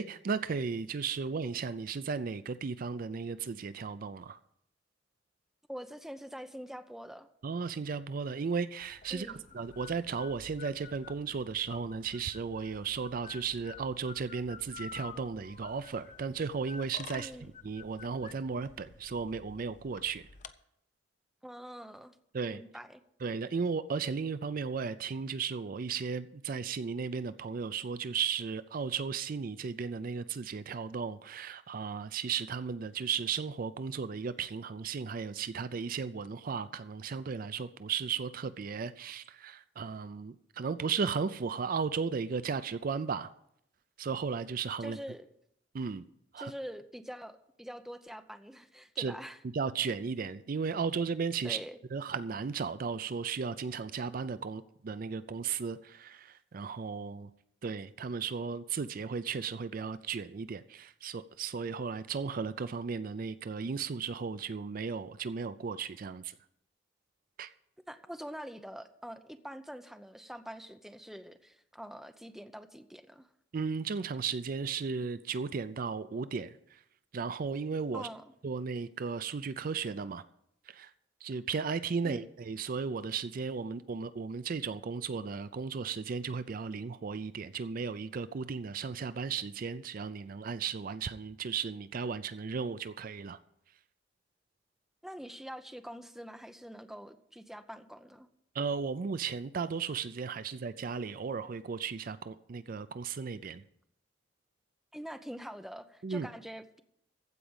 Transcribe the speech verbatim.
那可以就是问一下，你是在哪个地方的那个字节跳动吗？我之前是在新加坡的。哦，新加坡的，因为是这样子嗯的，我在找我现在这份工作的时候呢，其实我也有收到就是澳洲这边的字节跳动的一个 offer，但最后因为是在悉嗯尼，我然后我在墨尔本，所以我没我没有过去。嗯，明对，白。对的，因为我而且另一方面，我也听就是我一些在悉尼那边的朋友说，就是澳洲悉尼这边的那个字节跳动，啊、其实他们的就是生活工作的一个平衡性，还有其他的一些文化，可能相对来说不是说特别，嗯，可能不是很符合澳洲的一个价值观吧。所以后来就是衡量，就是嗯。就是比较比较多加班，对是吧？比较卷一点，因为澳洲这边其实对，很难找到说需要经常加班的公的那个公司，然后对他们说字节会确实会比较卷一点，所所以后来综合了各方面的那个因素之后，就没有就没有过去这样子。那澳洲那里的呃，一般正常的上班时间是呃几点到几点呢？嗯，正常时间是九点到五点，然后因为我是哦，做那个数据科学的嘛。就是偏 I T 那一嗯类，所以我的时间，我们我们我们这种工作的工作时间就会比较灵活一点，就没有一个固定的上下班时间，只要你能按时完成，就是你该完成的任务就可以了。那你需要去公司吗？还是能够居家办公呢？呃，我目前大多数时间还是在家里，偶尔会过去一下公那个公司那边。哎，那挺好的，就嗯，感觉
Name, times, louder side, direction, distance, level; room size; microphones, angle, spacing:
voice 1, 0.0-4.4 7.4-17.3 17.6-20.2 22.3-22.6 23.2-43.3 44.0-45.0 45.7-46.0 46.3-46.5 49.0-49.2 49.5-51.6 51.9-57.3 57.6-66.4 67.4-67.5 73.5-76.8 77.1-78.1 78.4-80.2 80.7-80.9 81.2-93.4 98.5-103.6 106.0-106.3, right 5 dB, 50° right, 0.4 m, -35 dB
voice 2, 5.7-7.3 9.1-9.4 17.1-17.5 21.4-22.2 22.4-23.0 44.8-45.3 46.4-49.4 51.4-51.8 67.9-73.3 77.9-78.2 82.0-82.2 95.0-98.3 104.9-106.8, equal, ahead, 0.7 m, -45 dB
sound 1, 8.8-20.5, left 5 dB, 40° left, 0.7 m, -51 dB
15.0 x 5.0 x 8.6 m
head